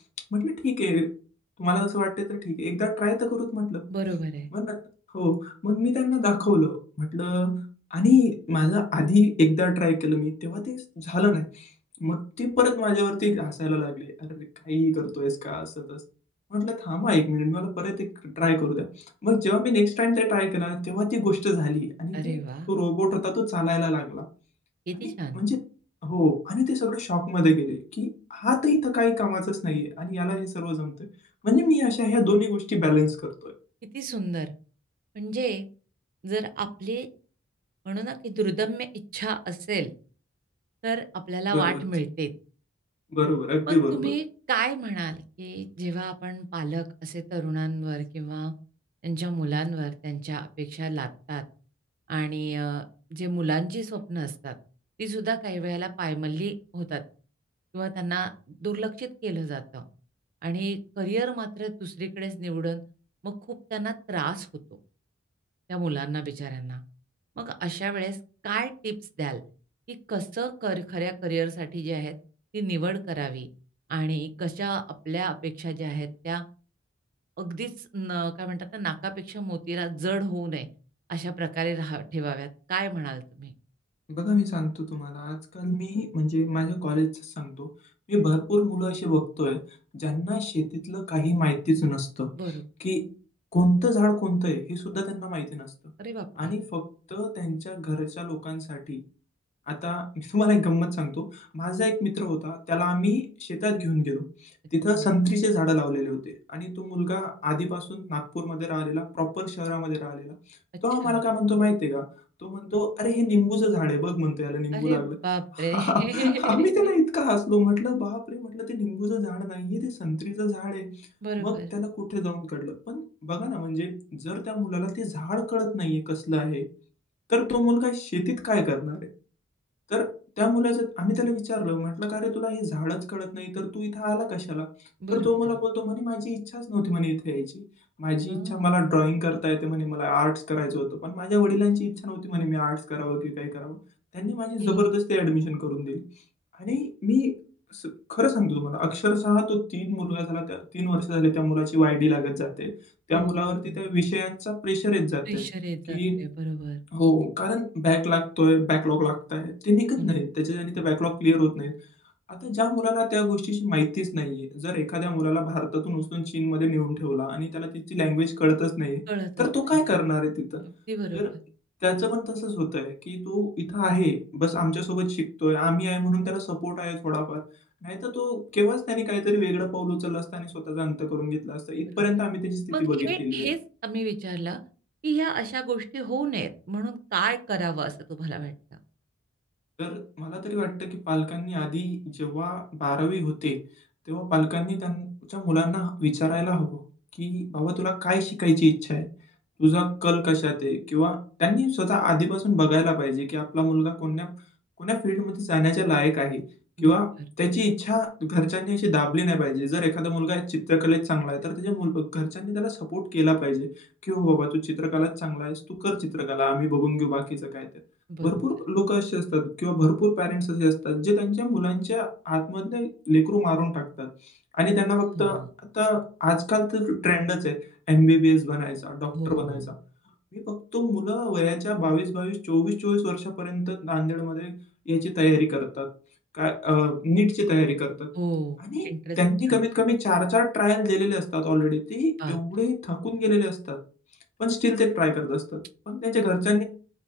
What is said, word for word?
म्हटलं ठीक आहे. तुम्हाला असं वाटतंय तर ठीक आहे. एकदा ट्राय तर करूत म्हटलं. बरोबर आहे. मग हो. मग मी त्यांना दाखवलं. म्हटलं आणि माझं आधी एकदा ट्राय केलं मी, तेव्हा ते झालं नाही. मग ते परत माझ्यावरती हसायला लागले. "अरे काहीही करतोयस का?" असं तसं. म्हटलं थांबा एक मिनिट मला परत एक ट्राय करू द्या. मग जेव्हा मी नेक्स्ट टाईम ते ट्राय केला, तेव्हा ती गोष्ट झाली आणि ते अरे वाह! तो रोबोट होता तो चालायला लागला. किती आणि छान. म्हणजे हो आणि ते सगळे शॉकमध्ये गेले, की हा तर इथं काही कामाचाच नाहीये आणि याला हे सर्व जमतंय. म्हणजे मी अशा ह्या दोन्ही गोष्टी बॅलन्स करतोय. किती सुंदर. म्हणजे जर आपली म्हणू ना, की दुर्दम्य इच्छा असेल, तर आपल्याला वाट बरोबरच. मिळतेच. बरोबर. मग अगदी बरोबर. तुम्ही काय म्हणाल, की जेव्हा आपण पालक असे तरुणांवर किंवा त्यांच्या मुलांवर त्यांच्या अपेक्षा लादतात आणि अ, जे मुलांची स्वप्न असतात, ती सुद्धा काही वेळेला पायमल्ली होतात किंवा त्यांना दुर्लक्षित केलं जातं आणि करिअर मात्र दुसरीकडेच निवडून मग खूप त्यांना त्रास होतो, त्या मुलांना बिचाऱ्यांना. मग अशा वेळेस काय टिप्स द्याल, की कसं कर खऱ्या करिअरसाठी जे आहेत ती निवड करावी आणि कशा आपल्या अपेक्षा ज्या आहेत त्या अगदीच न काय म्हणतात ना, नाकापेक्षा मोतीला जड होऊ नये, अशा प्रकारे राहा ठेवाव्यात. काय म्हणाल तुम्ही? बघा मी सांगतो तुम्हाला, आजकाल मी म्हणजे माझ्या कॉलेजचंच सांगतो. मी भरपूर मुलं अशी बघतोय, ज्यांना शेतीतलं काही माहितीच नसतं, बरोबर. की कोणतं झाड कोणतं आहे हे सुद्धा त्यांना माहिती नसतं. अरे बापरे! आणि फक्त त्यांच्या घरच्या लोकांसाठी आता मी तुम्हाला एक गंमत सांगतो. माझा एक मित्र होता, त्याला आम्ही शेतात घेऊन गेलो. तिथं अच्छा. संत्रीचे झाडं लावलेले होते आणि तो मुलगा आधीपासून नागपूरमध्ये राहिलेला, प्रॉपर शहरामध्ये राहिलेला. तो अच्छा. आम्हाला काय म्हणतो माहिती आहे का? तो म्हणतो, "अरे हे निंबूचं झाड आहे बघ," म्हणतो, "याला निंबू अरे लागलं." बापरे! आम्ही त्याला इतकं हसलो. म्हटलं, "बापरे!" म्हटलं, "ते निंबूचं झाड नाहीये, ते संत्रीचं झाड आहे." मग बरोबर. त्याला कुठे जाऊन कळलं. पण बघा ना, म्हणजे जर त्या मुलाला ते झाड कळत नाहीये कसलं आहे, तर तो मुलगा शेतीत काय करणार आहे? तर त्या मुलाचं आम्ही त्याला विचारलं, म्हटलं, "का रे तुला हे झाडच कळत नाही, तर तू इथं आला कशाला?" तर तो मला बरोबर. बोलतो म्हणे, "माझी इच्छाच नव्हती म्हणे इथे यायची. माझी इच्छा मला हां. ड्रॉइंग करता येते म्हणे, मला आर्ट्स करायचं होतं. पण माझ्या वडिलांची इच्छा नव्हती म्हणे मी आर्ट्स करावं की काय करावं. त्यांनी माझी ओके. जबरदस्ती ॲडमिशन करून दिली." आणि मी स खरं सांगतो तुम्हाला अक्षरशः तो तीन मुलगा झाला त्या तीन वर्ष झाले त्या मुलाची वाय-डी लागत जाते. त्या हो, मुलावरती त्या विषयांचा प्रेशर येत जातंय, प्रेशर येत की जातंय. बरोबर. हो, कारण बॅक लागतोय, बॅकलॉग लागताय. ते निघत हं. नाहीत. त्याच्याने ते बॅकलॉग क्लिअर होत नाहीत. आता ज्या मुलाला त्या गोष्टीची माहितीच नाहीये, जर एखाद्या मुलाला भारतातून उचलून चीनमध्ये नेऊन ठेवला आणि त्याला तिथली लँग्वेज कळतच नाहीये, कळतच तर तो काय नाहीये. करणार आहे तिथं? अगदी तर बरोबर. त्याचं पण तसंच होतंय, की तो इथं आहे, बस आमच्यासोबत शिकतोय. आम्ही आहे म्हणून त्याला सपोर्ट आहे थोडाफार. नाहीतर तो केव्हाच त्याने काहीतरी वेगळं पाऊल उचललं असतं आणि स्वतःचा अंत करून घेतला असता. इथपर्यंत बरोबर. आम्ही त्याची स्थिती मग हे बघितलेली आहे. हेच आम्ही विचारलं, की ह्या अशा गोष्टी होऊ नयेत म्हणून काय करावं असं तुम्हाला वाटतं? तर मला तरी वाटतं, की पालकांनी आधी जेव्हा बारावी होते, तेव्हा पालकांनी त्यांच्या मुलांना विचारायला हवं, की "बाबा तुला काय शिकायची इच्छा आहे? तुझा कल कशात आहे?" किंवा त्यांनी स्वतः आधीपासून बघायला पाहिजे, की आपला मुलगा कोण्या कोण्या फील्डमध्ये जाण्याच्या लायक आहे किंवा बरोबर. त्याची इच्छा घरच्यांनी अशी दाबली नाही पाहिजे. जर एखादा मुलगा चित्रकलेत चांगला आहे, तर त्याच्या मुल घरच्यांनी त्याला सपोर्ट केला पाहिजे, की "हो बाबा, तू चित्रकलेत चांगला आहेस, तू कर चित्रकला, आम्ही बघून घेऊ बाकीचं काय ते." भरपूर बरोबर. लोकं अशी असतात किंवा भरपूर पॅरेंट्स असे असतात, जे त्यांच्या मुलांच्या आतमधले लेकरू मारून टाकतात आणि त्यांना फक्त हो. आता आजकाल तर ट्रेंडच आहे एम-बी-बी-एस बनायचा, डॉक्टर हो. बनायचा. मी बघतो मुलं वयाच्या बावीस बावीस, चोवीस चोवीस वर्षापर्यंत नांदेडमध्ये याची तयारी करतात. काय अ, नीटची तयारी करतात हो. आणि एंट्रन्स त्यांनी कमीत एक्झामची. कमी चार चार ट्रायल दिलेले असतात ऑलरेडी. ते बापरे! एवढे थकून गेलेले असतात. पण स्टिल ते ट्राय करत असतात. पण त्यांच्या घरच्यांनी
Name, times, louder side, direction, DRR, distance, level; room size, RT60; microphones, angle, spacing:
voice 1, 0.3-1.1 1.6-3.9 4.5-4.8 5.1-11.7 12.0-16.0 16.5-22.4 22.7-24.3 25.0-25.6 26.0-31.1 31.4-33.5 41.5-41.8 43.1-44.1 84.1-87.7 88.1-89.6 89.9-92.5 92.8-93.1 93.5-95.7 96.4-96.8 97.1-99.0 99.7-104.3 104.7-110.4 110.8-112.1 112.4-115.2 115.7-121.1 121.4-126.7 127.3-129.0 129.9-130.1 130.4-134.7 135.1-137.6 138.0-143.8 144.1-146.1 146.6-147.4 147.7-152.7 153.1-155.4 155.9-156.2 156.9-161.7 162.3-169.0 169.4-170.6 171.1-171.3 171.8-177.4 177.8-183.5 189.8-193.6 194.1-196.8 197.2-199.1 199.6-204.3 204.8-206.4 206.8-207.1 207.4-217.7 218.2-224.3 224.6-225.4 225.7-229.7 230.3-234.6 234.9-235.9 236.3-238.1 238.7-238.9 239.2-243.8 244.4-246.6, left 2 dB, 35° left, 4 dB, 0.4 m, -25 dB
voice 2, 3.9-4.5 22.1-22.7 24.9-25.4 33.9-34.5 35.1-35.7 36.2-37.1 37.9-39.9 40.8-42.3 43.7-48.5 49.0-51.4 52.1-52.8 53.1-54.5 55.0-57.0 57.7-59.8 60.4-62.8 63.2-64.5 65.7-66.8 67.4-68.2 68.4-69.4 69.9-72.1 72.5-73.5 73.9-76.4 77.4-80.7 81.1-83.5 92.4-92.6 96.0-96.5 104.9-105.1 111.0-111.2 114.7-116.9 121.2-121.7 135.0-135.3 138.3-138.8 144.6-144.8 153.1-153.8 155.3-156.8 160.0-160.2 169.1-169.5 170.9-171.2 182.7-184.6 185.0-188.5 206.8-206.9 218.1-218.3 225.1-225.5 229.1-229.7 238.2-239.2 239.5-239.6 242.2-242.4, right 4 dB, 45° right, 10 dB, 0.4 m, -31 dB
4.1 x 2.5 x 3.4 m, 0.37 s
head